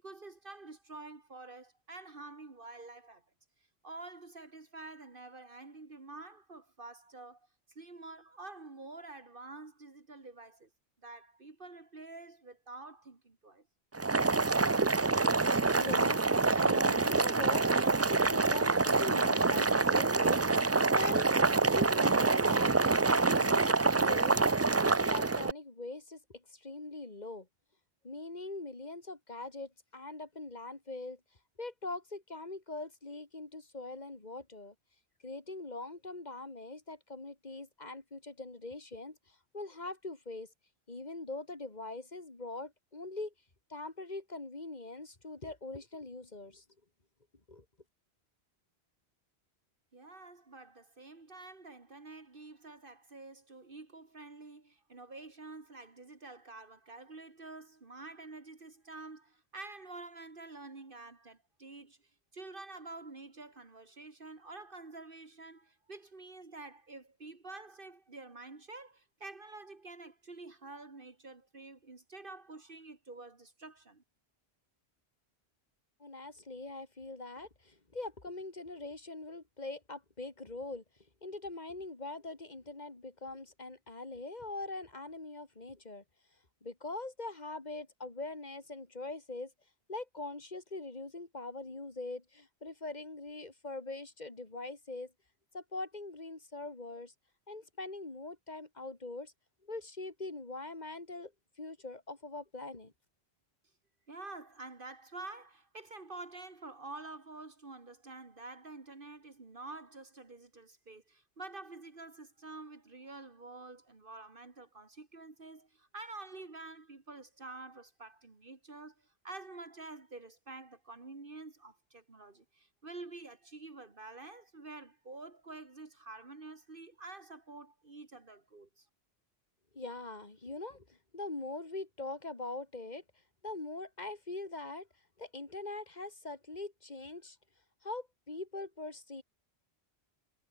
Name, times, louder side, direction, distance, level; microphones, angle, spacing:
voice 1, 0.0-3.2 3.8-10.7 11.0-13.7 49.9-62.0 62.3-74.0 104.1-128.9, right 3 dB, 55° right, 2.3 m, -48 dB
Boiling, 13.9-25.5, right 3 dB, 25° right, 0.3 m, -26 dB
voice 2, 15.5-16.3 16.6-21.3 21.6-24.4 24.8-27.5 28.0-31.2 31.6-34.7 35.2-40.5 40.9-43.3 43.7-46.6 47.5-47.6 76.0-80.8 81.2-86.0 86.6-89.5 89.9-95.1 95.5-97.1 97.5-99.3 99.6-101.3 101.6-102.9 129.7-133.0 133.4-134.9 135.2-137.4 137.8-139.2, left 2 dB, 40° left, 2.8 m, -42 dB
omnidirectional pair, 1.1 m